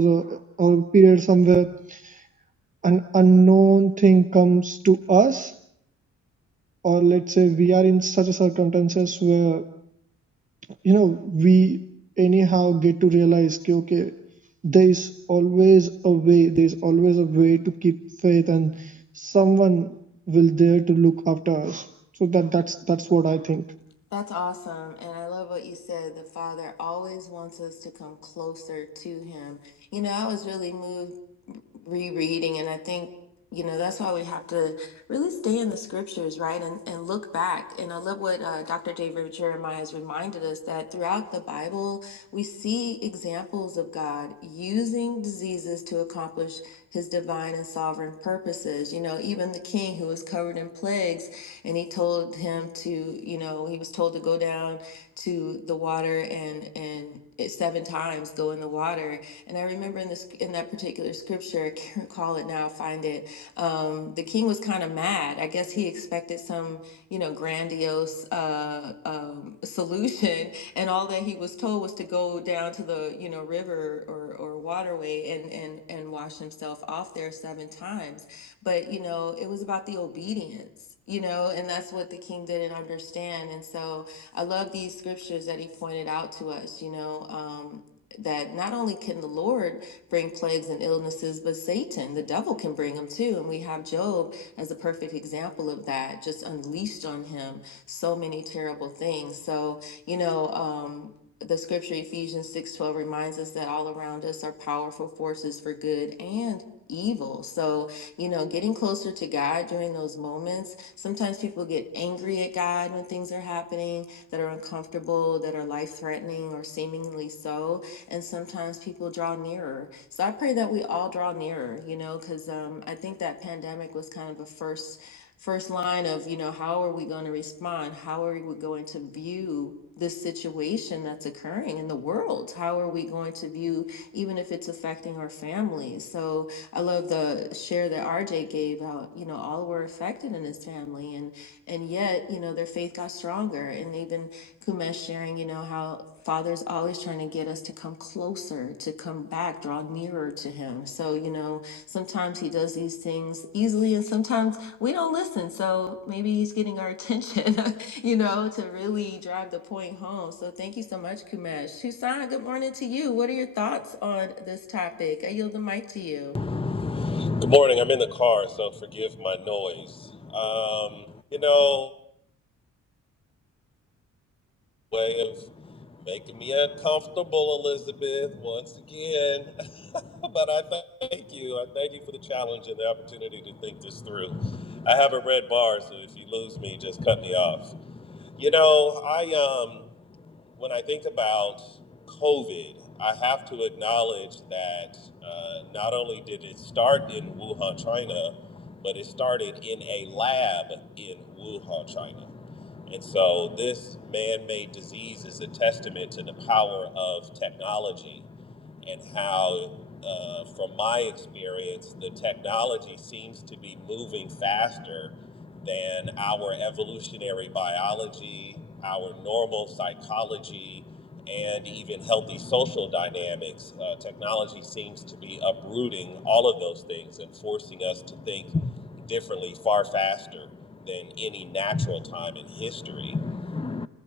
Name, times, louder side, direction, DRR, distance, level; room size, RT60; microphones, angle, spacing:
voice 1, 0.0-2.2 2.8-5.5 6.8-9.6 10.8-11.8 12.2-14.1 14.6-19.9 20.3-21.9 22.2-23.6, right 5 dB, 25° right, 8 dB, 1.0 m, -19 dB
voice 2, 24.1-29.6 29.9-31.1 31.5-33.1 33.5-80.7 81.1-87.8 88.1-101.1 101.4-106.6 106.9-166.4, left 7 dB, 65° left, 9 dB, 2.0 m, -30 dB
voice 3, 166.3-171.0 171.3-171.9 174.9-189.9 190.3-233.9, left 4 dB, 20° left, 15 dB, 1.0 m, -28 dB
28.0 x 20.0 x 8.2 m, 0.72 s
cardioid pair, 90°, 30 cm